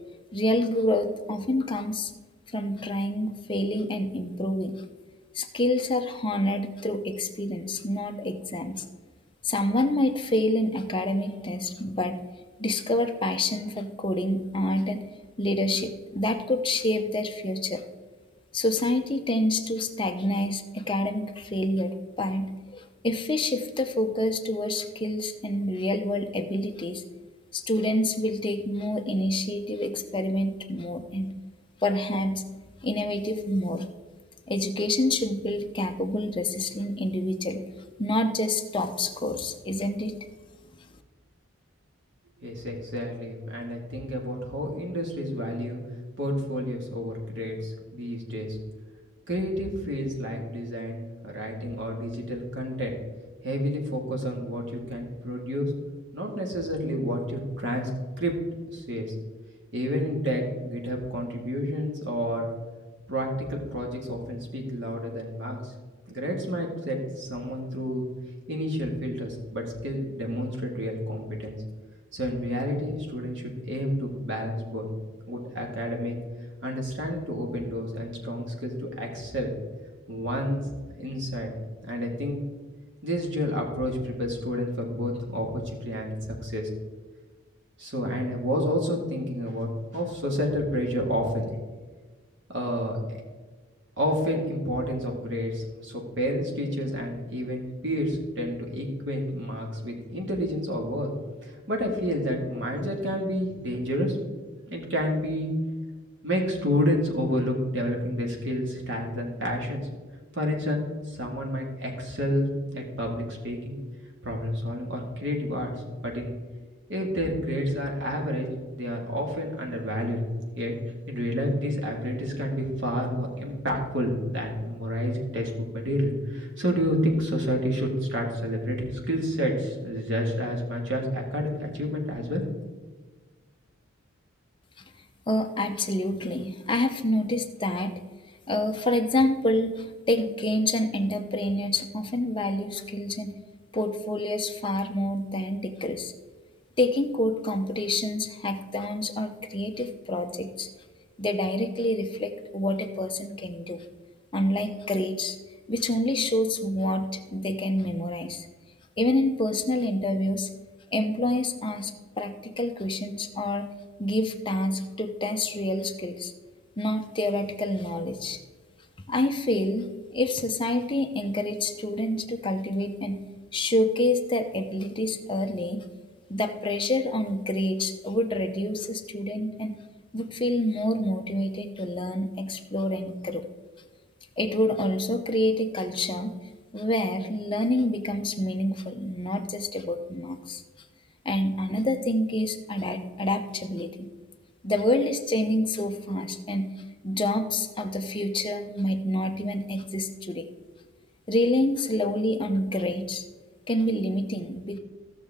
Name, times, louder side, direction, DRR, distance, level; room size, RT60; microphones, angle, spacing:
voice 1, 0.3-2.1 2.5-4.8 5.3-8.8 9.4-12.2 12.6-15.0 15.4-17.8 18.5-27.0 27.5-31.3 31.8-32.4 32.8-33.9 34.5-37.6 38.0-40.1 135.3-138.0 138.5-143.3 143.7-146.1 146.8-150.7 151.2-153.8 154.3-155.4 155.7-158.5 159.0-160.5 160.9-163.7 164.0-166.3 166.8-168.4 169.1-173.2 173.5-175.9 176.3-179.8 180.1-183.4 184.4-186.3 186.7-190.6 191.2-194.1 194.6-196.7 197.0-200.5 201.3-203.2 203.7-204.8, left 1 dB, 25° left, 5 dB, 0.7 m, -27 dB
voice 2, 42.4-45.8 46.2-48.6 49.3-53.0 53.4-55.7 56.1-57.9 58.2-58.3 58.6-59.1 59.7-62.5 63.1-65.7 66.1-68.1 68.5-71.6 72.1-74.9 75.3-76.1 76.6-79.5 80.1-80.6 80.9-81.5 81.8-82.4 83.0-86.7 87.8-91.5 92.5-93.2 94.0-101.1 101.4-104.2 104.7-105.5 106.2-109.8 110.3-113.8 114.2-115.7 116.0-116.3 116.9-118.5 118.7-120.2 120.6-120.7 121.1-132.4, equal, 55° right, 1 dB, 2.0 m, -29 dB
16.0 x 6.4 x 3.6 m, 1.4 s
head